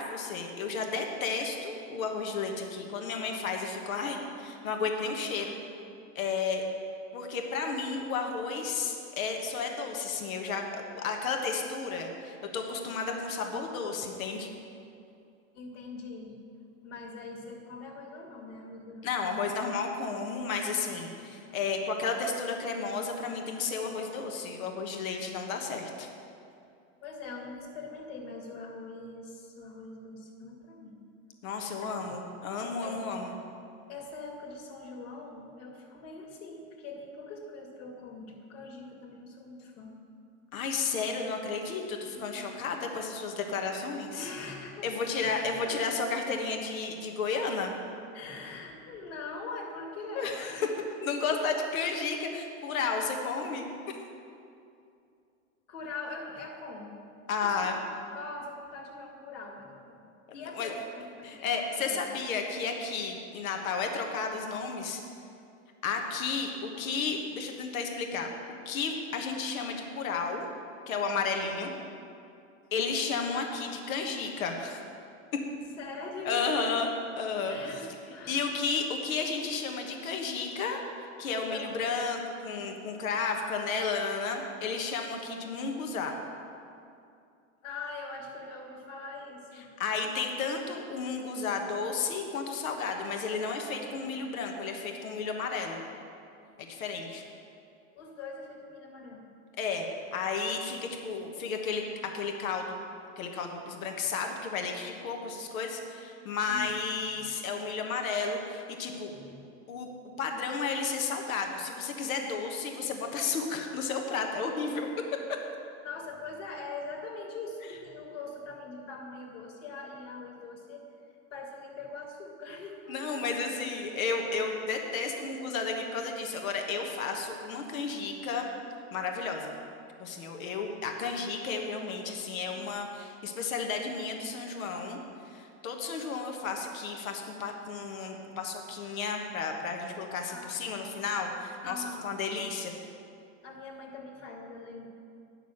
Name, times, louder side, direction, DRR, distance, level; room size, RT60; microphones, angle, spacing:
voice 1, 0.0-5.6 6.1-6.6 7.1-14.5 19.0-26.1 31.4-33.3 40.5-44.3 44.8-47.7 50.1-50.7 51.0-53.7 57.3-57.8 60.3-60.7 61.2-65.0 65.8-68.3 68.6-70.5 70.9-71.7 72.7-74.8 76.2-77.8 78.3-80.8 81.2-86.2 89.8-95.8 96.6-97.2 99.6-101.8 102.1-102.8 103.2-109.2 109.7-109.9 110.2-114.9 122.9-128.5 128.9-129.6 130.0-135.0 135.2-142.7, left 5 dB, 80° left, 3 dB, 1.4 m, -32 dB
voice 2, 15.5-16.4 16.8-19.4 21.2-21.6 27.0-31.0 31.8-32.0 32.8-33.0 33.9-40.0 42.1-42.7 44.1-46.0 48.1-50.9 55.7-57.0 57.4-57.7 58.1-60.0 60.3-62.0 75.8-76.6 77.5-78.5 81.5-81.7 87.6-89.7 97.9-99.2 106.5-106.8 109.0-109.4 115.8-120.8 121.3-123.5 132.4-132.9 140.3-141.0 141.6-142.1 143.4-144.9, left 3 dB, 65° left, 1 dB, 2.2 m, -43 dB
10.0 x 6.6 x 6.5 m, 2.5 s
supercardioid pair, 125°, 40 cm